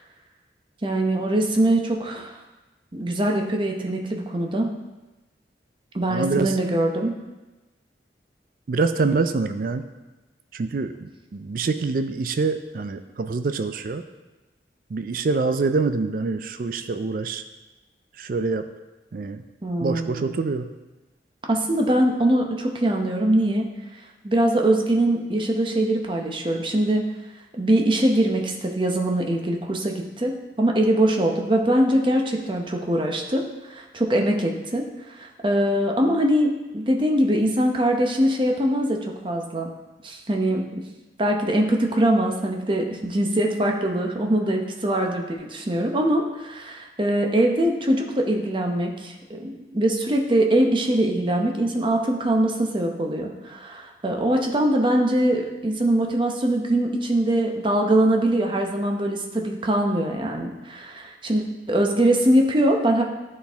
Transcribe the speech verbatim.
Yani o resmi çok güzel yapıyor ve yetenekli bu konuda. Ben Ama resimlerini de biraz gördüm. biraz tembel sanırım yani. Çünkü bir şekilde bir işe yani kafası da çalışıyor. Bir işe razı edemedim. Yani şu işte uğraş, şöyle yap. Yani boş boş Hmm. oturuyor. Aslında ben onu çok iyi anlıyorum. Niye? Biraz da Özge'nin yaşadığı şeyleri paylaşıyorum. Şimdi bir işe girmek istedi, yazılımla ilgili kursa gitti ama eli boş oldu ve bence gerçekten çok uğraştı, çok emek etti. Ee, ama hani dediğin gibi insan kardeşini şey yapamaz ya çok fazla. Hani belki de empati kuramaz. Hani bir de cinsiyet farklılığı, onun da etkisi vardır diye düşünüyorum ama ee, evde çocukla ilgilenmek e, ve sürekli ev işiyle ilgilenmek insan atıl kalmasına sebep oluyor. Ee, O açıdan da bence insanın motivasyonu gün içinde dalgalanabiliyor. Her zaman böyle stabil kalmıyor yani. Şimdi Özge resim yapıyor. Ben hep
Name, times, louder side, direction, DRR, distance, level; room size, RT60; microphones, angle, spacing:
voice 1, 0.8-2.3 2.9-4.7 5.9-7.2 19.6-20.3 21.5-23.7 24.2-27.0 27.5-34.9 35.4-39.7 40.0-40.8 41.2-63.0, right 1 dB, 30° right, 1 dB, 0.8 m, -22 dB
voice 2, 6.1-6.6 8.7-9.9 10.5-14.0 14.9-17.4 18.2-18.6 19.1-19.4 19.8-20.7, right 4 dB, 50° right, 9 dB, 0.4 m, -25 dB
11.5 x 4.3 x 3.5 m, 1.1 s
head